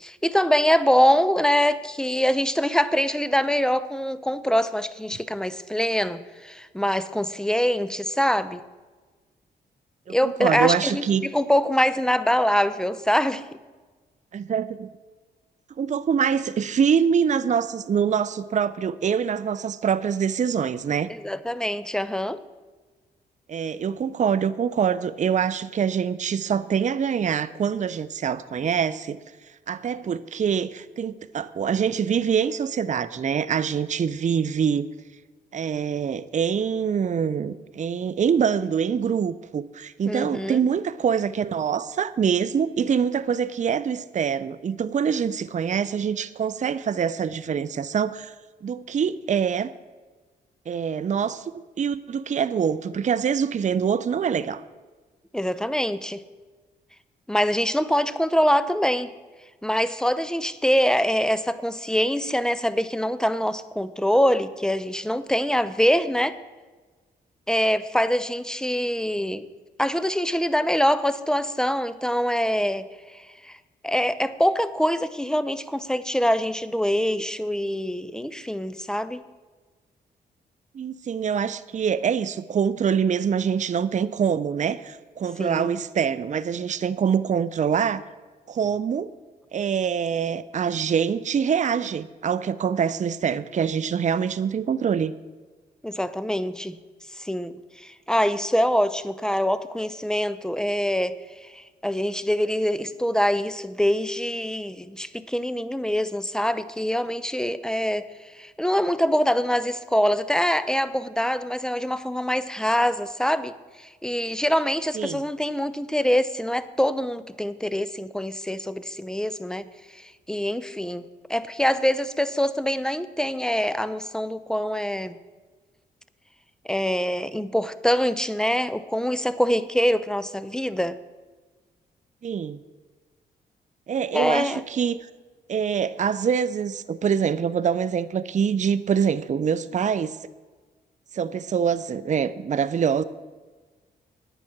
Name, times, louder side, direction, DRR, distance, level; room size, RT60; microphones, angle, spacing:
voice 1, 0.0-8.6 10.1-13.5 21.2-22.4 40.1-40.6 55.3-56.2 57.3-59.1 59.6-66.4 67.5-69.4 69.8-73.6 73.8-79.2 85.4-85.7 95.8-96.8 97.1-119.7 119.9-121.0 121.3-125.2 126.6-131.0 134.1-134.6, equal, 5° left, 14 dB, 0.7 m, -24 dB
voice 2, 10.1-11.3 14.3-14.9 15.8-21.1 23.5-29.2 29.7-34.8 35.5-48.3 48.6-49.7 50.7-54.6 80.7-88.0 88.5-89.1 89.5-95.1 114.9-115.2 132.2-132.6 133.9-135.1 135.5-140.2 141.1-143.0, right 7 dB, 45° right, 15 dB, 0.5 m, -25 dB
9.9 x 9.0 x 5.9 m, 1.3 s
cardioid pair, 65°, 18 cm